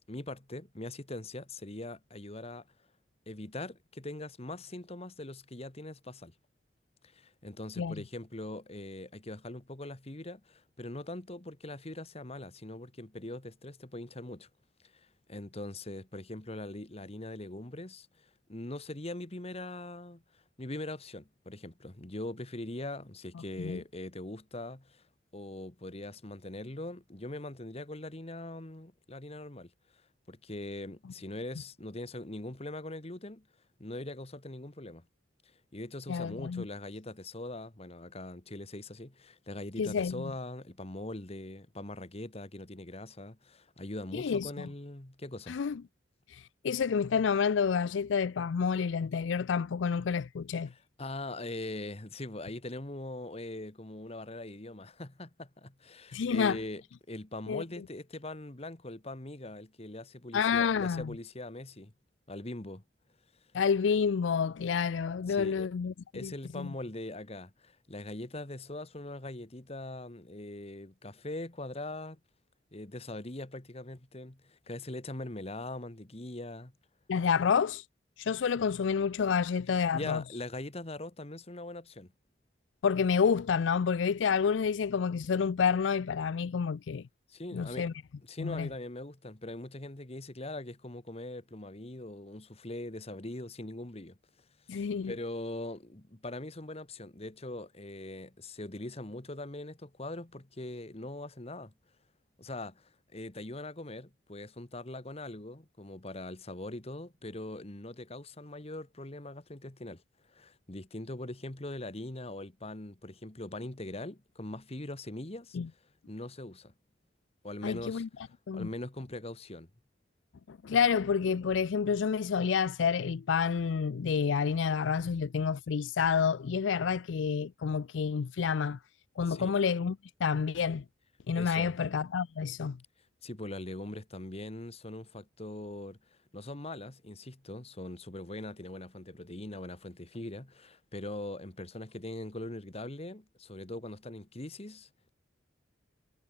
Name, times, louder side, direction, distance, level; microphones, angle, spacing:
voice 1, 0.1-2.6 3.3-6.3 7.0-14.5 14.8-25.0 25.3-33.5 33.8-35.0 35.4-45.6 50.7-61.9 62.3-62.8 65.3-65.7 66.1-72.2 72.7-76.7 79.9-82.1 87.3-87.9 88.2-94.2 94.7-101.7 102.4-110.0 110.3-115.6 116.1-116.7 117.4-118.0 118.5-119.7 129.3-129.5 131.3-131.8 133.2-144.9, left 1 dB, 35° left, 1.7 m, -42 dB
voice 2, 36.1-36.6 39.8-40.3 44.1-44.7 45.5-45.8 46.3-50.7 56.1-56.6 57.5-57.6 60.3-61.1 63.5-66.7 77.1-77.8 78.2-80.2 82.8-87.0 87.5-87.9 88.4-88.7 94.7-95.1 115.5-115.7 117.6-118.1 118.5-118.7 120.5-128.8 129.2-130.0 130.2-130.8 131.3-132.8, left 6 dB, 80° left, 0.4 m, -29 dB
head